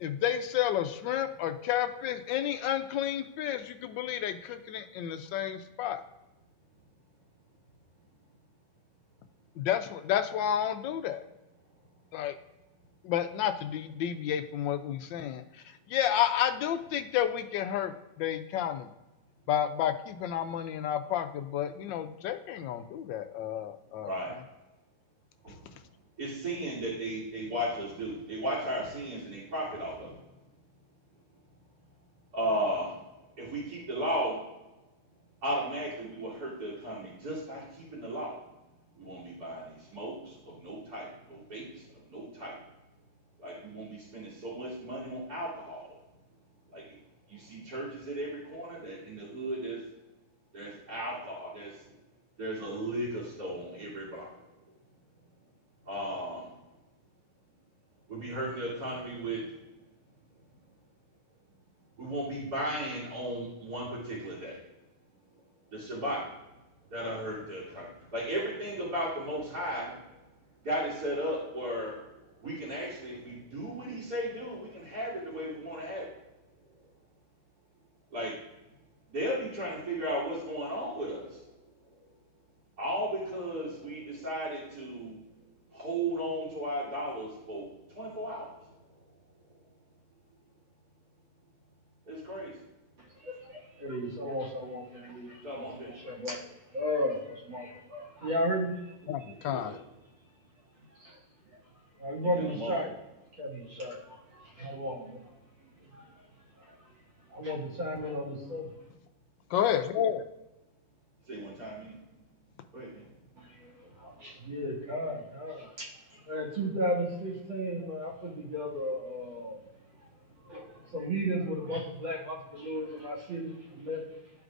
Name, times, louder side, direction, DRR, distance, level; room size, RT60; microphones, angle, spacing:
voice 1, 0.0-6.0 9.6-11.2 12.1-12.3 13.0-15.4 15.9-17.9 18.2-18.9 19.5-24.1 99.1-99.8 109.5-110.2, left 10 dB, 75° left, 8 dB, 1.2 m, -30 dB
voice 2, 26.2-30.2 32.3-32.9 33.4-34.4 35.4-38.3 39.0-40.3 40.6-41.6 42.0-42.5 43.4-46.0 46.7-46.8 47.3-49.8 50.5-51.7 52.4-54.3 55.9-56.5 58.1-59.4 62.0-64.6 65.7-66.3 66.9-69.9 70.6-72.0 72.4-76.1 78.1-78.3 79.1-81.3 82.8-85.1 85.7-87.7 88.0-88.5 92.1-92.5 95.4-95.9 99.4-99.8 102.3-102.7 111.3-111.9 112.7-113.0, right 1 dB, 50° right, -11 dB, 3.3 m, -35 dB
voice 3, 93.0-99.5 101.0-101.2 101.5-101.6 101.9-102.9 103.3-105.2 105.9-106.3 106.6-106.9 107.3-108.7 113.4-119.6 120.4-124.2, equal, 75° right, -5 dB, 3.0 m, -35 dB
12.5 x 4.7 x 2.5 m, 0.99 s
omnidirectional pair, 2.1 m